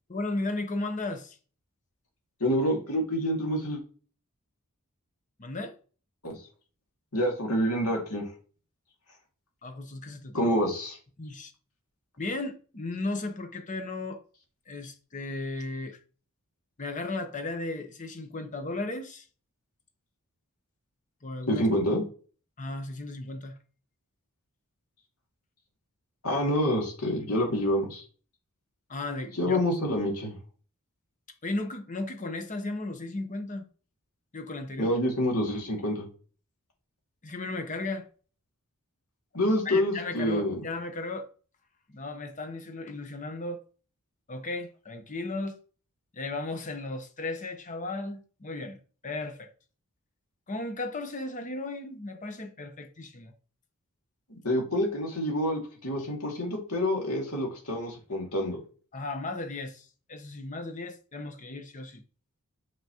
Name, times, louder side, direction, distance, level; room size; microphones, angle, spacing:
voice 1, 0.1-1.4 5.4-5.8 9.6-10.6 11.2-11.5 12.2-14.2 14.7-16.0 16.8-19.2 21.2-21.7 22.6-23.5 28.9-29.6 31.4-33.7 34.3-34.9 37.2-38.1 39.6-41.3 41.9-43.6 44.3-45.6 46.1-48.8 49.0-49.5 50.5-53.3 58.9-62.0, left 2 dB, 35° left, 0.9 m, -35 dB
voice 2, 2.4-3.8 6.2-6.3 7.1-8.2 10.3-11.0 21.5-22.0 26.2-28.0 29.4-30.3 34.8-36.1 39.3-40.6 54.3-58.6, equal, 85° left, 2.3 m, -27 dB
6.0 x 5.8 x 3.0 m
head